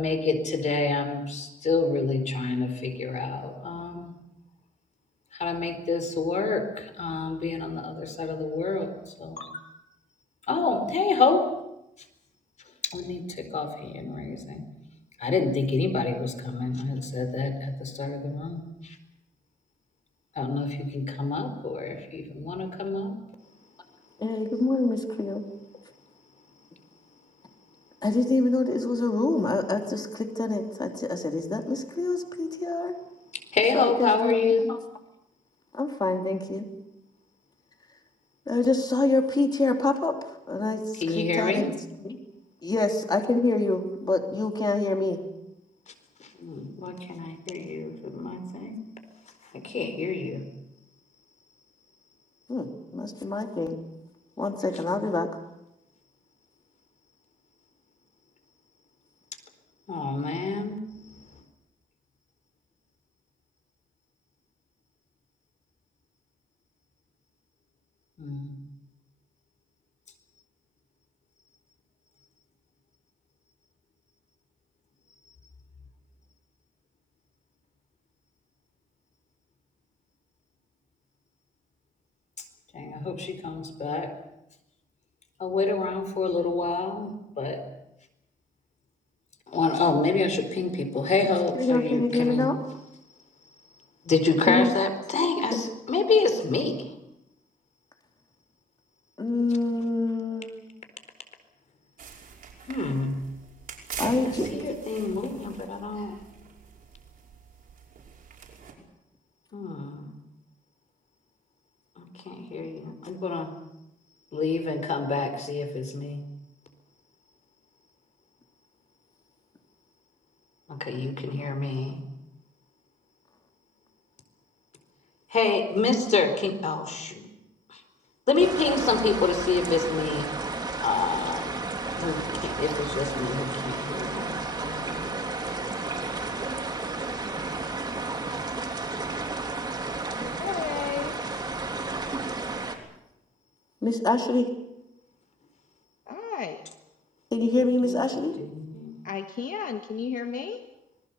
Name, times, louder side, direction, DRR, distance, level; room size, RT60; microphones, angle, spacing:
voice 1, 0.0-4.1 5.3-9.5 10.5-11.5 12.8-14.6 15.2-19.0 20.4-23.2 33.5-34.7 41.0-41.7 46.2-48.8 49.5-50.4 59.9-60.8 68.2-68.5 82.7-84.1 85.4-87.6 89.5-92.5 94.1-96.9 102.7-103.1 104.5-106.2 109.5-110.1 112.0-113.5 114.3-116.2 120.7-122.0 125.3-127.3 127.7-127.8 128.3-130.3 130.8-131.6 132.0-135.1 141.8-141.9 147.8-147.9 148.4-148.9, left 4 dB, 55° left, 9 dB, 4.3 m, -27 dB
voice 2, 24.2-25.4 28.0-32.9 33.7-34.8 35.7-36.7 38.5-40.2 40.5-41.7 42.0-42.2 42.6-45.2 52.5-53.8 54.4-55.3 91.5-92.6 94.5-94.7 99.2-100.5 104.0-104.7 143.8-144.5 147.3-148.4, left 2 dB, 30° left, 4 dB, 3.3 m, -26 dB
sound 1, 102.0-108.7, right 5 dB, 90° right, 5.5 m, -42 dB
Mountain Stream, 128.4-142.8, right 3 dB, 30° right, 3.5 m, -32 dB
voice 3, 140.1-141.2 146.1-146.6 149.0-150.6, left 7 dB, 75° left, 6 dB, 1.4 m, -33 dB
26.5 x 21.0 x 7.1 m, 0.84 s
wide cardioid pair, 105°, 14 cm